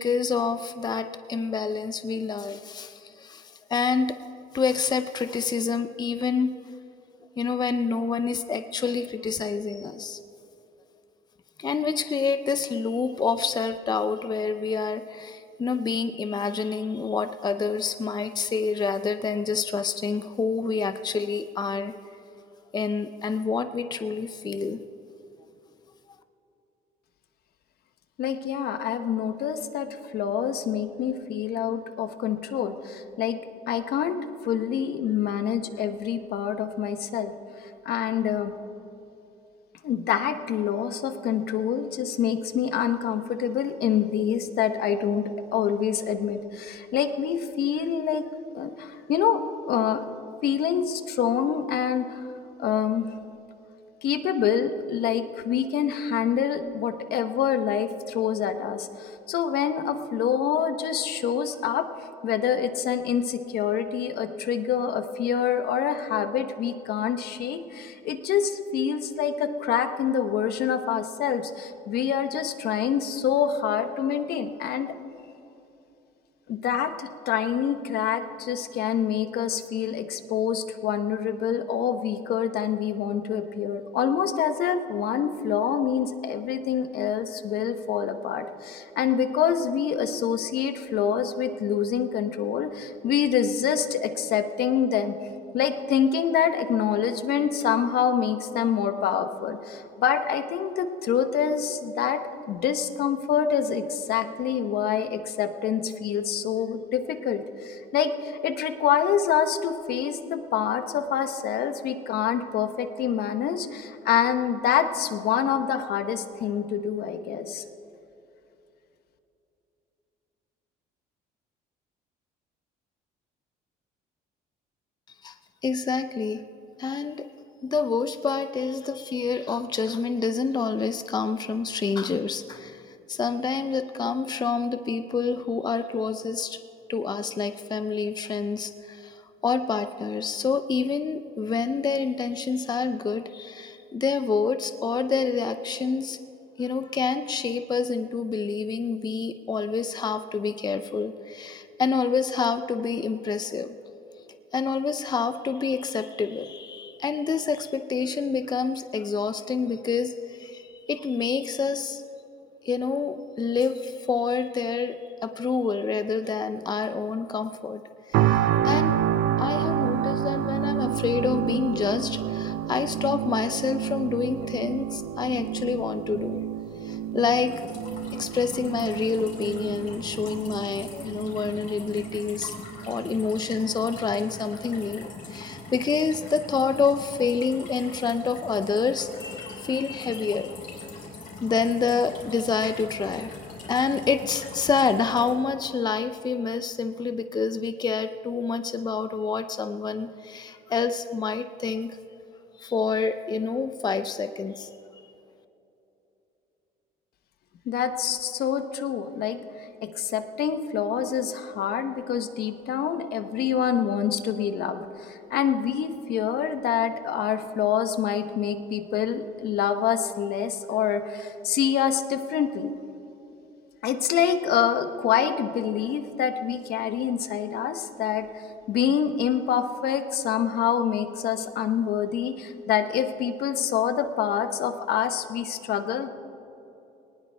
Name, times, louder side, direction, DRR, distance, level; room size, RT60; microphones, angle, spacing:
voice 1, 0.0-4.2 4.5-6.6 7.4-10.2 11.6-21.9 22.7-24.8 125.2-125.4 125.6-126.4 126.8-127.3 127.6-136.6 136.9-146.2 146.6-153.8 154.5-162.0 162.6-167.8 168.1-169.0 169.4-176.4 176.8-177.6 178.1-182.5 182.9-190.6 191.4-193.3 193.7-202.0 202.6-204.7, left 5 dB, 25° left, 10 dB, 0.6 m, -27 dB
voice 2, 28.2-33.4 33.7-37.3 37.8-38.5 39.8-48.2 48.5-50.0 50.4-52.2 52.6-53.1 54.0-61.9 62.2-74.9 76.5-95.1 95.5-102.2 102.5-117.6 207.7-222.7 223.8-228.3 228.7-236.1, left 8 dB, 70° left, 9 dB, 1.0 m, -26 dB
sound 1, 168.1-183.1 183.6-183.8, right 11 dB, 90° right, 0.6 m, -29 dB
sound 2, 177.5-195.3, left 3 dB, 50° left, 4.4 m, -42 dB
19.5 x 19.0 x 3.4 m, 2.9 s
cardioid pair, 110°, 17 cm